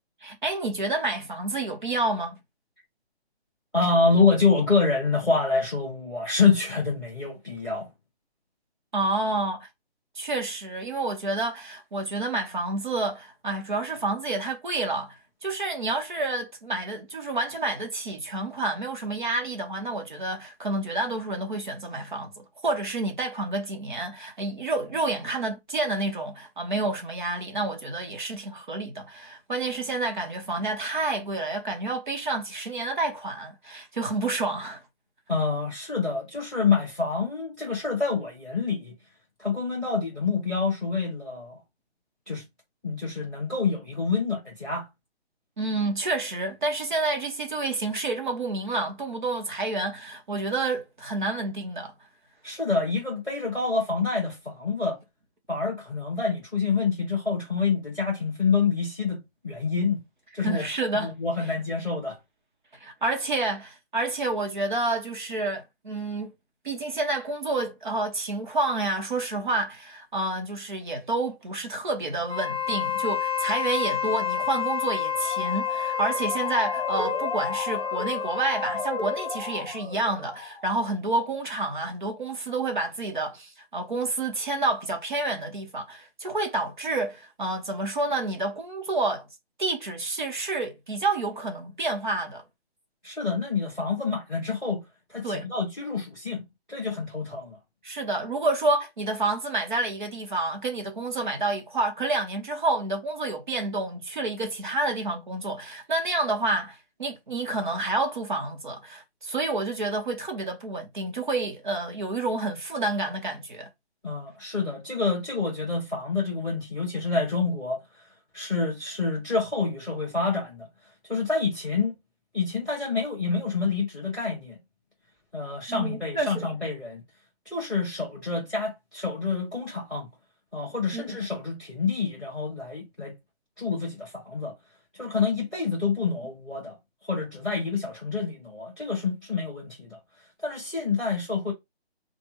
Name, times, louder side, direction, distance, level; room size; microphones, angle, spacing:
voice 1, 0.2-2.4 8.9-9.7 10.1-34.8 45.6-51.9 60.4-61.1 62.8-66.3 66.6-89.3 89.6-92.4 95.2-95.4 97.8-113.7 125.7-126.5 130.9-131.2, right 2 dB, 45° right, 0.8 m, -29 dB
voice 2, 3.7-7.9 35.3-38.9 39.4-41.6 42.3-42.4 42.8-44.9 52.4-55.0 55.5-60.0 60.3-60.6 60.9-62.2 93.0-94.8 95.1-97.6 114.0-120.7 121.1-121.9 122.3-124.6 125.3-127.0 127.4-130.1 130.5-133.1 133.6-134.5 135.0-136.8 137.1-140.0 140.4-141.5, left 4 dB, ahead, 0.7 m, -27 dB
Wind instrument woodwind instrument, 72.2-79.7, left 8 dB, 20° right, 1.4 m, -29 dB
Motor vehicle (road) / Siren, 75.0-80.9, left 3 dB, 15° left, 1.1 m, -36 dB
3.2 x 2.1 x 3.1 m
hypercardioid pair, 165°, 33 cm